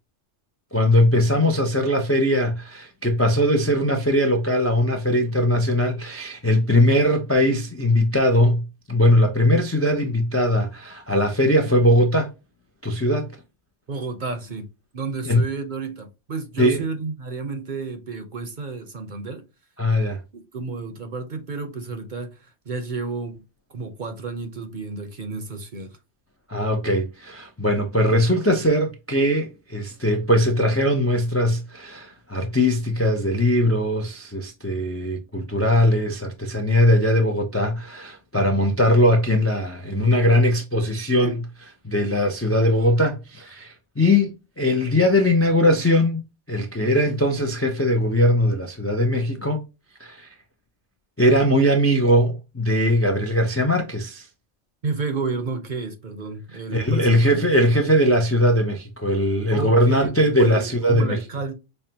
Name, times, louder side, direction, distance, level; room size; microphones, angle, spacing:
voice 1, 0.7-12.3 12.8-13.3 15.3-15.4 16.6-16.8 19.8-20.2 26.5-41.4 41.8-46.2 46.5-49.6 50.0-50.3 51.2-54.3 56.7-61.2, left 1 dB, 25° left, 0.3 m, -20 dB
voice 2, 13.9-14.7 14.9-19.4 20.3-22.3 22.7-23.4 23.7-25.9 41.2-41.4 54.8-57.4 59.5-61.5, right 4 dB, 50° right, 0.7 m, -31 dB
5.5 x 2.2 x 2.8 m
omnidirectional pair, 1.2 m